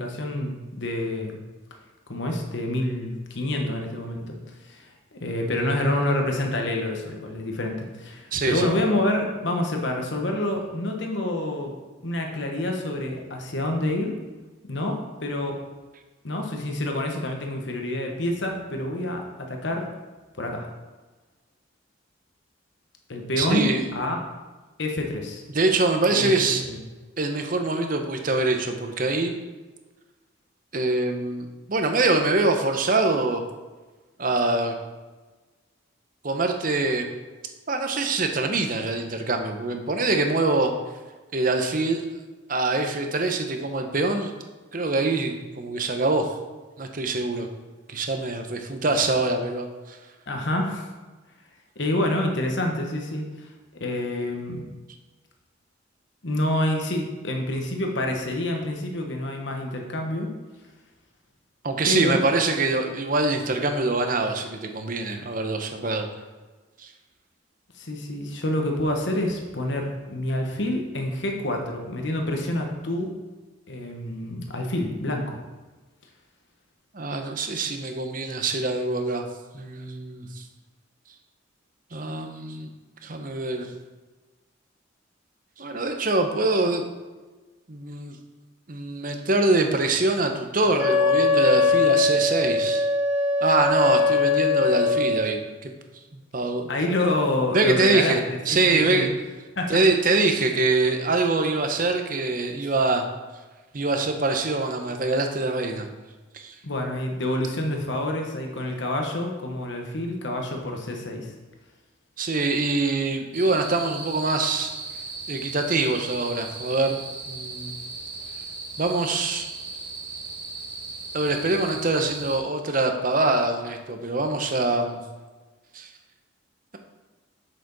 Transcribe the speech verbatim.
de, ¿cómo es? De mil quinientos en este momento. Eh, pero no, es, no representa el elo, eso es diferente. Sí, pero bueno, sí. Voy a mover, vamos a hacer para resolverlo. No tengo una claridad sobre hacia dónde ir, ¿no? Pero, no, soy sincero con eso, también tengo inferioridad de piezas, pero voy a atacar por acá. El peón sí. A F tres. De hecho, me parece que es el mejor movimiento que pudiste haber hecho, porque ahí, eh, bueno, medio que me veo forzado a comerte, ah, no sé si se termina ya el intercambio, porque ponele que muevo el alfil a F tres y te como el peón, creo que ahí como que se acabó, no estoy seguro, quizá me refutás ahora, pero... Ajá. Y bueno, interesante, sí, sí. Eh, no hay, sí, en principio, parecería en principio que no hay más intercambio. Aunque sí, me parece que lo, igual el intercambio lo ganaba, así que te conviene haberlo sacado. Sí, sí, yo lo que puedo hacer es poner mi alfil en G cuatro, metiendo presión a tu eh, alfil blanco. Ah, no sé si me conviene hacer algo acá. Um, déjame ver. Bueno, de hecho puedo meterle presión a tu torre moviendo el alfil a C seis. Ah, no, estoy vendiendo el alfil ahí. ¿Qué pago? Ahí lo... Ve que te dije. Sí, ve te, te dije que algo iba a hacer que iba, iba a ser parecido cuando me regalaste la reina. Bueno, hay devolución de favores ahí con el caballo, como el alfil, caballo por C seis. Sí, y, y bueno, estamos un poco más equitativos ahora. A ver, vamos, a ver, esperemos no estar haciendo otra pavada con esto, pero vamos a,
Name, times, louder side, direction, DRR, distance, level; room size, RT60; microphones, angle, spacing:
voice 1, 0.0-1.4 2.1-4.4 4.6-11.7 12.0-14.1 14.6-15.6 16.2-19.9 20.4-20.7 23.1-24.2 24.8-25.4 26.1-26.8 50.3-50.9 51.8-53.5 53.8-54.6 56.2-60.3 61.9-62.2 67.7-73.1 73.7-75.4 96.7-98.2 98.5-99.1 99.6-99.8 106.6-111.3, left 1 dB, 60° left, 2 dB, 1.2 m, -27 dB
voice 2, 8.3-8.7 23.4-23.8 25.5-26.6 27.2-29.3 30.7-33.4 34.2-34.7 36.2-37.0 37.7-40.7 41.3-42.0 42.5-44.3 44.7-46.3 46.8-47.5 47.9-50.0 61.6-66.1 66.8-66.9 76.9-79.2 79.5-80.4 81.9-82.7 83.0-83.7 85.6-86.8 87.7-88.2 88.7-92.8 93.4-95.7 96.1-96.6 97.5-98.2 98.5-99.1 99.7-103.0 103.7-105.9 106.3-106.5 112.2-114.7 115.3-117.0 117.3-117.7 118.8-119.5 121.1-125.0 125.7-125.9, right 3 dB, 45° right, 5 dB, 0.8 m, -24 dB
Wind instrument woodwind instrument, 90.8-95.2, left 3 dB, 10° right, 1.0 m, -21 dB
sound 1, 113.3-122.4, right 3 dB, 60° right, 1.7 m, -37 dB
7.7 x 6.8 x 4.0 m, 1.3 s
head